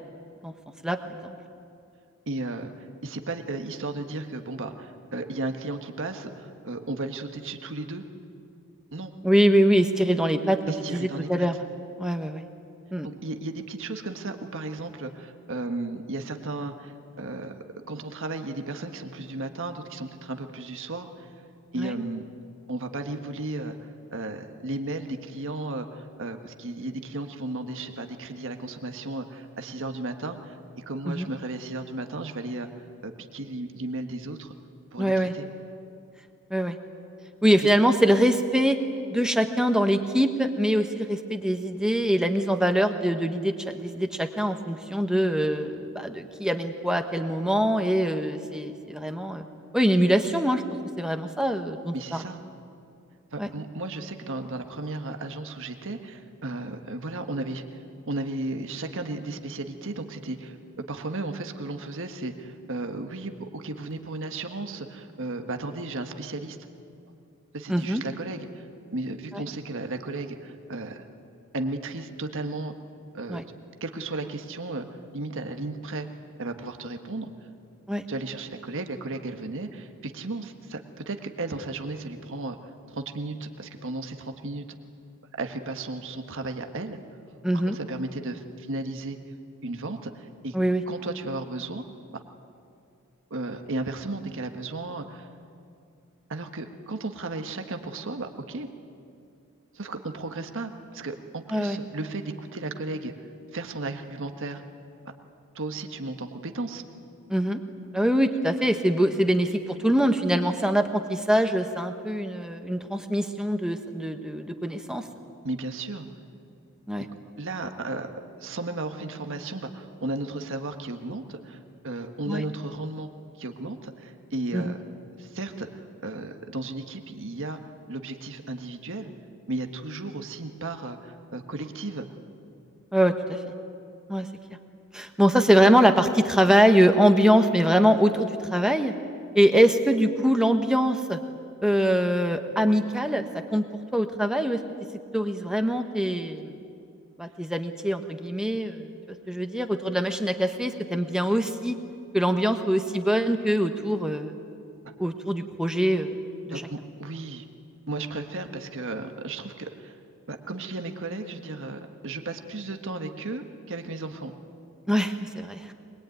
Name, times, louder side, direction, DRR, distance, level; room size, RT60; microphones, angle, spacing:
voice 1, 0.8-1.3 9.2-10.6 10.9-11.5 12.0-12.4 12.9-13.1 21.8-21.9 31.1-31.3 35.0-35.3 36.5-36.8 37.4-38.8 39.1-49.4 49.7-50.6 51.0-52.2 53.4-53.5 67.7-68.0 69.3-69.4 73.3-73.4 77.9-78.0 87.4-87.8 90.5-90.8 101.5-101.8 107.3-107.6 107.9-115.0 116.9-117.1 122.3-122.4 124.5-124.7 132.9-133.4 134.1-134.3 134.9-138.9 139.3-141.2 141.6-143.3 143.5-143.6 143.9-144.6 145.1-146.6 147.2-148.9 149.3-151.7 152.1-154.3 155.0-156.2 156.5-156.6 164.9-165.7, equal, 5° right, 6 dB, 1.1 m, -23 dB
voice 2, 2.3-8.0 8.9-9.1 10.7-11.5 13.0-17.5 17.9-21.3 21.7-22.2 22.7-32.7 33.0-34.5 34.9-35.5 51.9-52.4 53.3-60.6 60.9-66.6 67.5-71.0 71.5-72.7 73.1-73.4 73.8-74.9 75.1-76.1 76.4-77.3 78.1-82.6 82.9-84.8 85.3-87.0 87.5-89.2 89.6-90.5 90.9-91.8 92.1-92.2 93.3-95.3 96.3-98.7 99.7-103.1 103.5-104.6 105.5-106.8 115.4-116.1 117.0-117.1 117.4-118.1 118.4-123.1 123.4-124.8 125.2-129.1 129.5-132.1 156.5-157.4 157.9-160.0 160.3-164.3, right 2 dB, 65° right, 6 dB, 1.5 m, -34 dB
23.0 x 21.5 x 9.3 m, 2.5 s
head